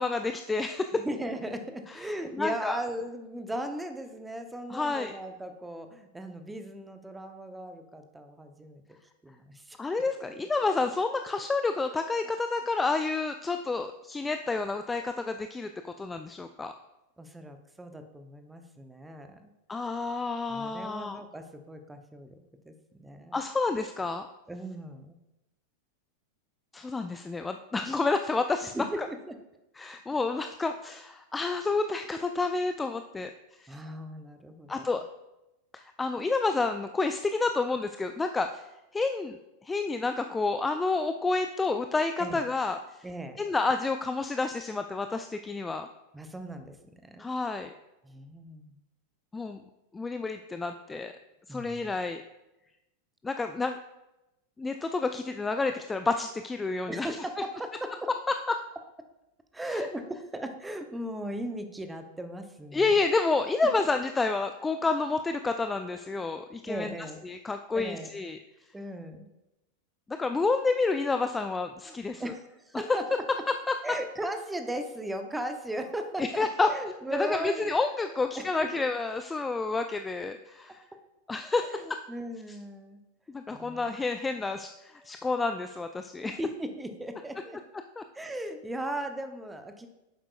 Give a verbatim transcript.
間ができて。いなんかや、う残念ですね。そんなんはい。でなんかこう、あの、ビーズンのトラウマがある方を初めて聞きました。あれですか、稲葉さんそんな歌唱力の高い方だから、ああいうちょっとひねったような歌い方ができるってことなんでしょうか？おそらくそうだと思いますね。あれはああ。なんかすごい歌唱力ですあ、ね。そうなんですか？うん。そうなんですね。わごめんなさい、私なんか、もうなんか、あの歌い方ダメと思って。ああ、なるほど。あと、あの、稲葉さんの声素敵だと思うんですけど、なんか、変変になんかこう、あのお声と歌いええ、方が、ええ。変な味を醸し出してしまって、私的には。あ、そうなんですね。はい。うーん。もう、無理無理ってなって、それ以うん。来、なんか、なんネットとか聞いてて流れてきたらバチって切るようになって。もう意味嫌ってますね。いえいえ、でも、稲葉さん自体は好感の持てる方なんですよ。イケメンだええし、かっこええ。えいいし。え。うん。だから無音で見る稲葉さんは好きです。歌手ですよ、歌手。いや、い無やだから別に音音楽を聴かなければ済むわけで。うーん。なんかこんなへ変なし思考なんです、私。いいえ。いや、でも、あき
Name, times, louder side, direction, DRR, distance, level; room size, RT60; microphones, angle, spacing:
voice 1, 0.0-1.0 2.0-2.8 4.7-5.1 9.8-15.7 16.0-16.7 19.7-21.2 23.3-24.3 26.7-29.1 29.8-33.3 33.6-33.8 34.7-35.0 35.7-38.7 38.9-43.0 43.4-45.9 47.2-47.7 49.3-49.6 49.9-51.1 51.5-52.2 53.2-53.8 54.6-57.1 58.3-58.6 59.7-59.9 62.7-66.9 67.2-68.4 70.1-72.2 73.7-73.8 76.2-76.7 77.1-80.8 81.3-82.0 83.3-86.4 88.0-88.1, left 3 dB, 10° left, 7 dB, 0.3 m, -29 dB
voice 2, 0.9-8.8 9.2-9.8 17.2-19.5 20.5-23.4 24.5-25.2 28.7-29.0 29.3-29.4 33.7-34.9 42.2-42.4 43.0-43.4 46.1-46.8 47.0-47.3 48.0-48.8 51.5-51.9 56.9-58.1 59.5-62.9 63.8-63.9 66.7-67.2 67.7-68.1 68.7-69.3 72.2-73.1 73.8-77.7 78.3-78.7 81.6-83.0 83.5-84.0 86.2-87.6 88.1-89.9, right 1 dB, 5° right, 7 dB, 0.8 m, -37 dB
9.3 x 7.3 x 2.4 m, 0.95 s
figure-of-eight pair, 90°, 0 cm